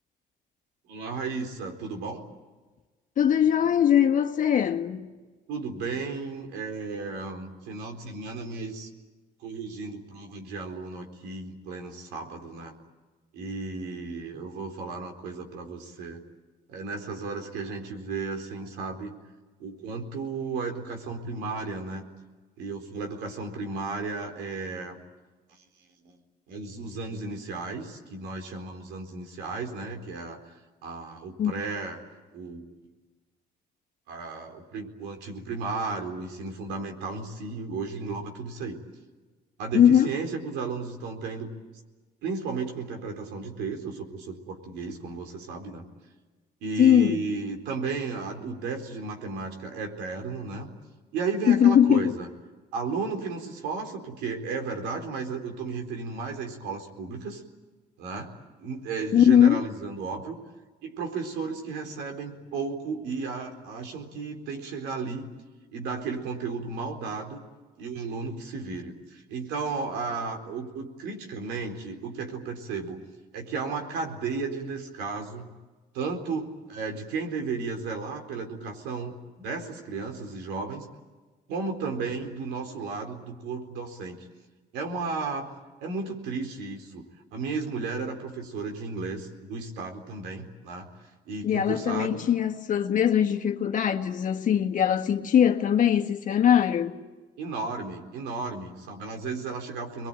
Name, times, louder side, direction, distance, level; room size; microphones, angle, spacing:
voice 1, 0.9-2.2 5.5-8.9 9.4-12.7 13.3-16.2 16.7-19.1 19.6-22.1 22.6-25.0 25.5-25.6 26.0-26.2 26.5-30.4 30.8-32.0 32.3-32.7 34.1-38.8 39.6-41.5 42.2-45.9 46.6-50.7 51.1-52.3 52.7-57.4 58.0-58.3 58.6-60.4 60.8-65.3 65.7-67.4 67.8-73.0 73.3-75.5 75.9-80.9 81.5-84.3 84.7-85.5 85.8-87.1 87.3-90.9 91.3-92.2 97.4-100.1, right 4 dB, 90° right, 4.2 m, -34 dB
voice 2, 3.2-5.1 31.4-31.5 39.7-40.1 46.8-47.2 51.5-52.1 59.1-59.6 91.4-97.0, left 9 dB, 50° left, 1.7 m, -21 dB
28.0 x 22.5 x 9.1 m
cardioid pair, 110°, 17 cm